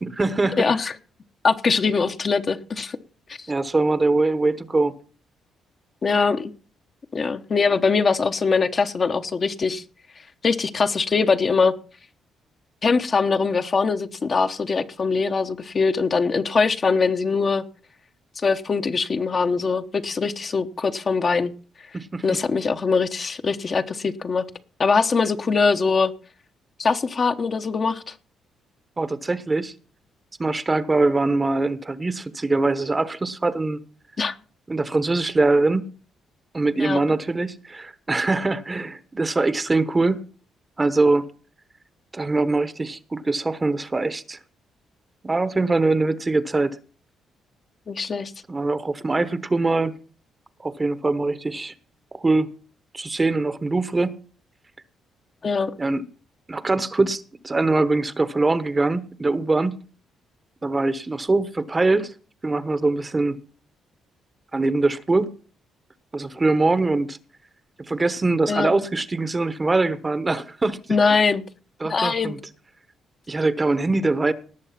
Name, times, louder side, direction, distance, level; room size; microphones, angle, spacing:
voice 1, 0.0-0.7 3.5-5.0 21.9-22.4 29.0-29.7 30.4-33.8 34.7-35.9 36.5-40.2 40.8-41.2 42.1-44.4 45.2-46.8 48.5-49.9 50.6-51.7 52.1-52.5 52.9-54.2 55.8-56.0 56.5-59.8 60.6-62.1 62.4-63.4 64.5-65.3 66.1-67.2 67.9-70.8 71.1-71.2 71.8-72.4 73.3-74.3, right 3 dB, 25° right, 1.0 m, -22 dB
voice 2, 0.6-0.9 1.4-3.0 3.4-3.5 6.0-6.5 7.1-9.8 10.4-11.7 12.8-17.6 18.4-21.5 22.2-24.4 24.8-26.1 26.8-28.1 34.2-34.3 36.8-37.0 47.9-48.3 55.4-55.7 68.5-68.7 70.9-71.5 71.8-72.4, left 4 dB, 40° left, 1.0 m, -22 dB
18.5 x 6.6 x 5.9 m
cardioid pair, 90°, 0 cm